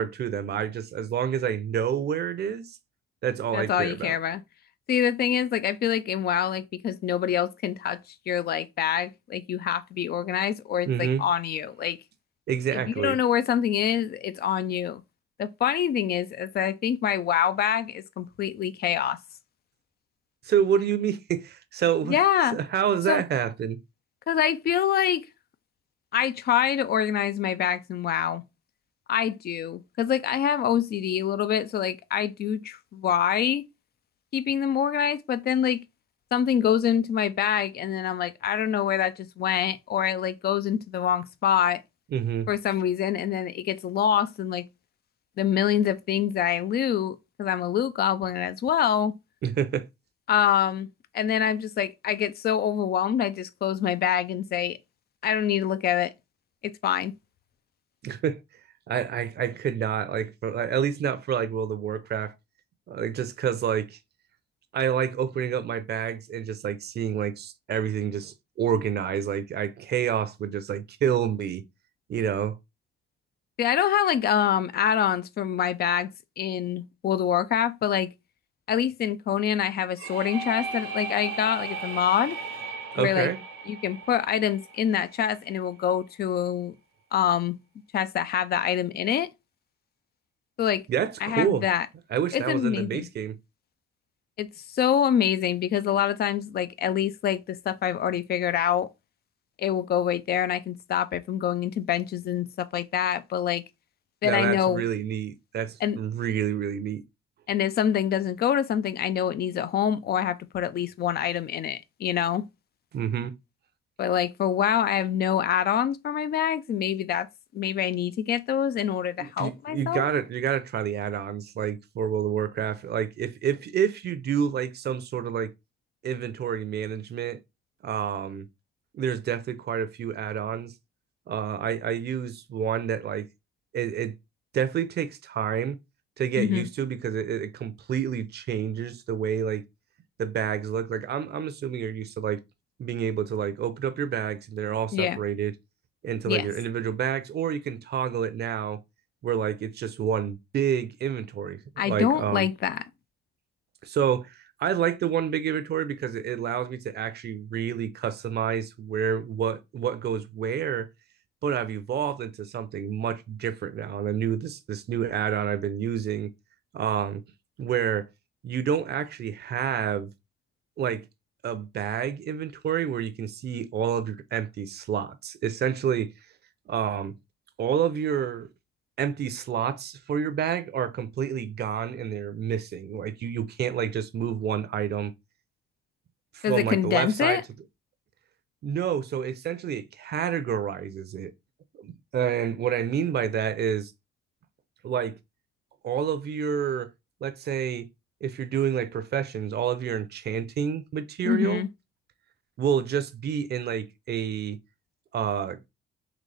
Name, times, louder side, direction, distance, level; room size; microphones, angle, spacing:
voice 1, 0.0-2.8 3.2-4.1 10.9-11.2 12.5-13.2 20.4-22.2 22.5-23.8 42.1-42.5 49.4-49.9 58.0-58.4 58.9-62.3 62.9-64.0 64.7-71.6 72.1-72.5 82.9-83.4 90.9-91.6 92.1-93.3 104.2-107.0 112.9-113.4 119.2-125.5 126.0-127.4 127.8-128.4 128.9-130.7 131.3-133.3 133.7-134.1 134.5-135.8 136.2-139.6 140.2-142.4 142.8-145.5 146.0-148.8 149.2-152.5 153.8-160.9 161.4-166.3 166.7-167.2 167.6-168.1 168.4-170.1 170.8-171.1 171.4-176.1 176.7-177.1 177.6-178.5 179.0-185.1 186.3-187.4 188.6-191.3 191.8-193.9 194.8-195.1 195.8-196.9 197.2-197.9 198.2-201.6 202.6-204.6 205.1-205.6, right 8 dB, 55° right, 0.6 m, -28 dB
voice 2, 3.5-4.4 4.9-8.0 8.3-12.0 12.7-15.0 15.4-19.2 22.0-22.6 23.1-23.2 24.3-25.2 26.1-28.4 29.1-33.6 34.3-35.8 36.3-41.8 42.5-44.6 45.4-49.2 50.3-50.9 51.1-54.8 55.2-56.1 56.6-57.1 73.6-76.1 76.4-78.1 78.7-82.4 83.0-83.3 83.7-86.7 87.1-87.5 87.9-89.3 90.6-90.9 91.2-91.9 92.3-93.1 94.4-98.9 99.6-103.6 104.2-104.8 105.8-106.0 107.5-112.5 114.0-117.3 117.5-120.1 136.4-136.7 144.9-145.2 146.3-146.5 151.8-152.8 186.4-187.4 201.2-201.7, left 9 dB, 50° left, 0.5 m, -25 dB
sound 1, 80.0-85.6, right 4 dB, 80° right, 0.9 m, -36 dB
3.9 x 3.1 x 3.3 m
cardioid pair, 90°, 20 cm